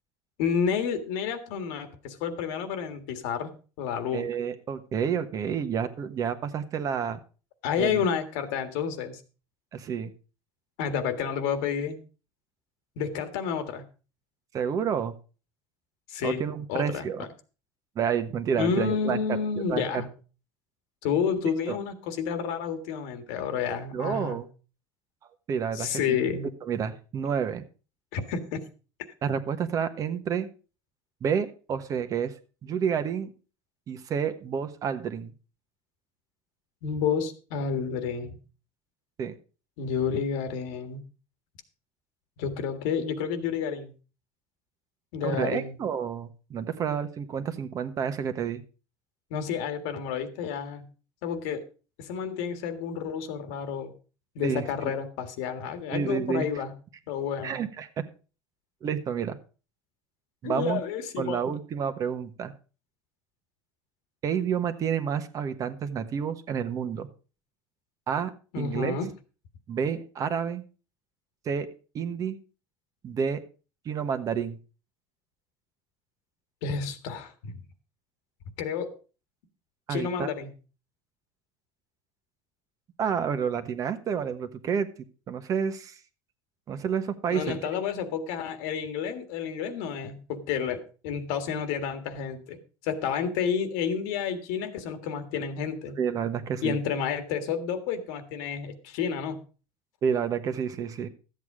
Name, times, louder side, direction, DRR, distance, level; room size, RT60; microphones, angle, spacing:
voice 1, 0.4-3.5 3.8-4.3 7.6-9.2 10.8-12.0 13.0-13.8 16.1-16.4 16.7-17.3 18.6-20.1 21.0-24.4 25.7-26.5 28.1-28.6 36.8-38.4 39.8-41.0 42.4-43.9 45.1-45.8 49.3-50.9 51.2-51.6 52.0-53.9 54.4-56.7 57.1-57.6 60.4-61.4 68.5-69.1 76.6-77.5 78.6-78.9 79.9-80.5 87.3-92.6 92.8-96.0 96.6-99.4, left 7 dB, 85° left, 9 dB, 1.8 m, -30 dB
voice 2, 4.1-7.2 7.8-8.0 9.7-10.1 14.5-15.1 16.2-17.2 17.9-20.0 21.7-21.8 23.9-24.4 25.5-26.2 26.6-27.6 29.2-30.5 31.2-32.3 32.6-33.3 33.9-35.3 39.2-39.3 45.2-48.6 54.4-54.9 55.9-56.5 57.4-57.9 58.8-59.4 60.4-60.8 61.2-62.5 64.2-67.1 68.1-69.0 69.7-70.6 71.4-71.7 71.9-72.4 73.0-73.4 73.8-74.6 79.9-80.3 83.0-84.9 85.3-86.0 86.7-87.5 96.0-96.8 100.0-101.1, right 7 dB, 40° right, 10 dB, 1.2 m, -29 dB
13.0 x 8.2 x 4.9 m, 0.36 s
cardioid pair, 125°, 9 cm